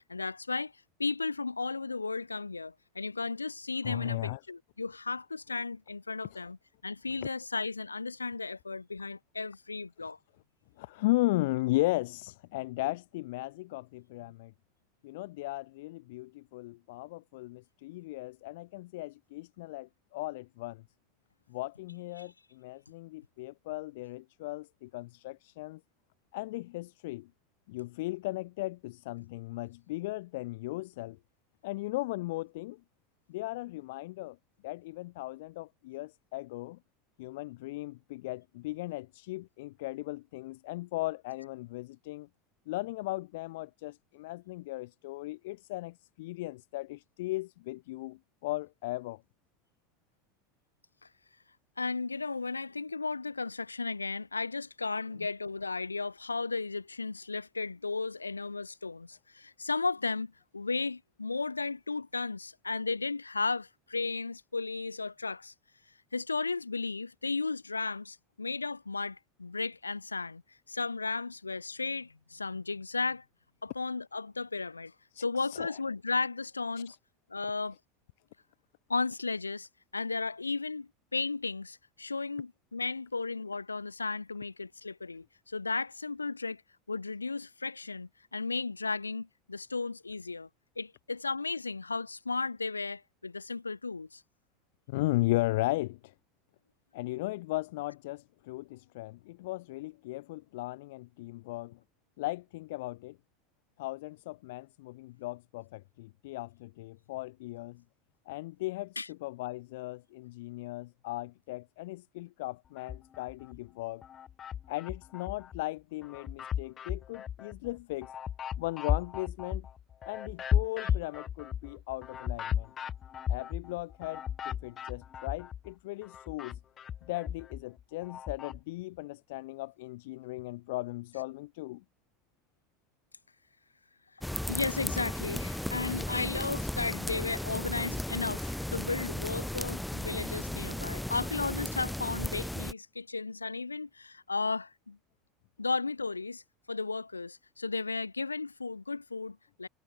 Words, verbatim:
And that's why people from all over the world come here, and you can't just see them Oh in a yeah. picture. You have to stand in front of them and feel their size and understand the effort behind every block. Hmm, yes, and that's the magic of the pyramid. You know, they are really beautiful, powerful, mysterious, and I can say educational at all at once. Walking here, imagining the people, the rituals, the constructions, and the history, you feel connected to something much bigger than yourself. And you know, one more thing, they are a reminder that even thousands of years ago, human dream began, began achieved incredible things, and for anyone visiting, learning about them, or just imagining their story, it's an experience that stays with you forever. And you know, when I think about the construction again, I just can't get over the idea of how the Egyptians lifted those enormous stones. Some of them weigh more than two tons, and they didn't have cranes, pulleys, or trucks. Historians believe they used rams made of mud, brick, and sand. Some rams were straight, some zigzagged upon the, up the pyramid. The workers would drag the stones uh, on sledges, and there are even paintings showing men pouring water on the sand to make it slippery. So, that simple trick would reduce friction and make dragging the stones easier. It, it's amazing how smart they were with the simple tools. Hmm, you're right. And you know, it was not just brute strength, it was really careful planning and teamwork. Like, think about it, thousands of men moving blocks perfectly day after day for years. And they had supervisors, engineers, architects, and skilled craftsmen guiding the work. And it's not like they made mistake, they could easily fix one wrong placement and the whole pyramid could be out of alignment. Every block had to fit just right. It really shows that the Egyptians had a deep understanding of engineering and problem solving too. Yes, exactly. And I love that they were organized enough to build workers independently. Archaeologists have found bakeries, kitchens, and even uh, dormitories for the workers. So they were given food, good food, like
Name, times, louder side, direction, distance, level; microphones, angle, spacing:
voice 1, 0.1-0.7 1.0-6.6 6.8-10.2 22.2-22.3 51.8-65.5 66.1-70.4 70.7-73.2 73.6-77.0 77.3-77.8 78.9-86.6 86.9-90.5 90.8-94.2 109.0-109.1 134.5-145.0 145.6-146.4 146.7-149.7, left 4 dB, 85° left, 3.8 m, -34 dB
voice 2, 3.8-4.4 6.3-6.4 10.0-10.1 10.8-14.5 15.0-20.8 21.5-25.8 26.3-27.3 27.7-31.2 31.6-32.8 33.3-34.4 34.6-36.8 37.2-42.3 42.7-49.2 75.1-75.2 75.5-75.8 94.9-96.1 96.9-101.8 102.2-103.2 103.8-107.8 108.3-114.0 114.7-118.1 118.6-119.7 120.1-122.7 123.3-126.6 127.0-131.8, left 19 dB, 65° left, 2.1 m, -36 dB
sound 1, 112.8-113.6 114.0-115.6 116.0-125.7 126.0-128.6, left 9 dB, 35° left, 4.6 m, -35 dB
sound 2, 134.2-142.7, left 1 dB, 5° left, 1.8 m, -35 dB
figure-of-eight pair, 70°, 0 cm